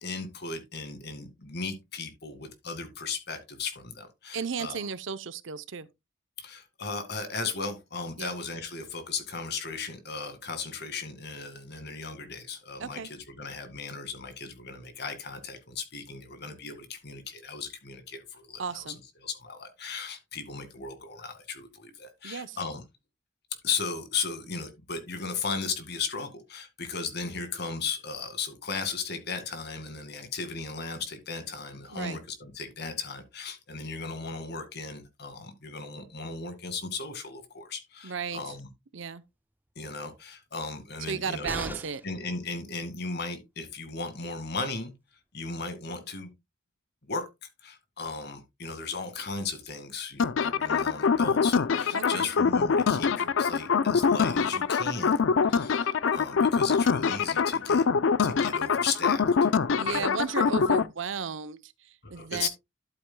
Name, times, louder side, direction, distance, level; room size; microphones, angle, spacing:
voice 1, 0.0-4.8 6.4-18.9 19.2-22.8 23.6-38.7 39.8-41.8 42.0-44.9 45.3-46.3 47.0-55.1 55.5-57.9 58.2-59.4 59.8-60.1 62.0-62.5, left 4 dB, 55° left, 2.0 m, -36 dB
voice 2, 4.3-5.9 8.2-8.3 12.8-13.1 18.6-19.0 22.2-22.6 31.9-32.2 38.0-38.4 38.9-39.2 41.1-42.0 51.9-52.3 59.8-62.5, right 6 dB, 75° right, 0.7 m, -34 dB
sound 1, 41.4-42.2 44.1-44.2 44.6-44.7, right 1 dB, 10° right, 0.5 m, -38 dB
sound 2, 50.2-60.8, left 5 dB, 85° left, 0.5 m, -24 dB
12.0 x 7.9 x 2.2 m
head